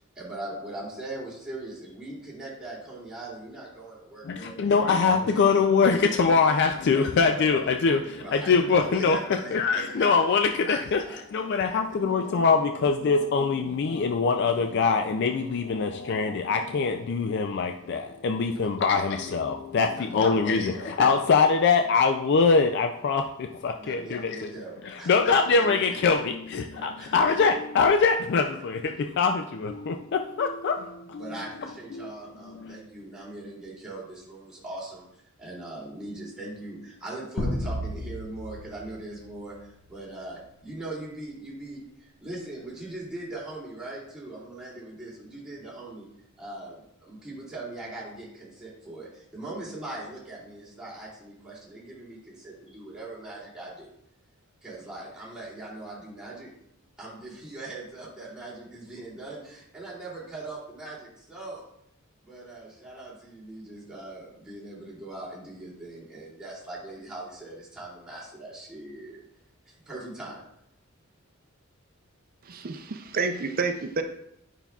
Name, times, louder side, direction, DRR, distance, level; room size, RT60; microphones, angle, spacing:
voice 1, 0.1-4.6 4.9-5.9 7.2-7.6 8.2-10.3 11.0-11.2 18.6-18.7 19.9-20.9 23.8-25.8 27.0-27.2 31.1-46.1 46.4-53.9 54.6-56.5 57.0-61.6 62.2-69.2 69.7-70.4, right 2 dB, 5° right, -8 dB, 2.6 m, -40 dB
voice 2, 4.2-9.2 9.5-24.5 24.9-31.3 31.9-32.1 32.5-32.8, left 5 dB, 55° left, 5 dB, 0.4 m, -23 dB
sound 1, 37.4-39.9, left 1 dB, 75° left, 1.2 m, -33 dB
voice 3, 72.4-74.0, right 4 dB, 45° right, 7 dB, 0.5 m, -29 dB
9.0 x 5.7 x 2.3 m, 0.77 s
head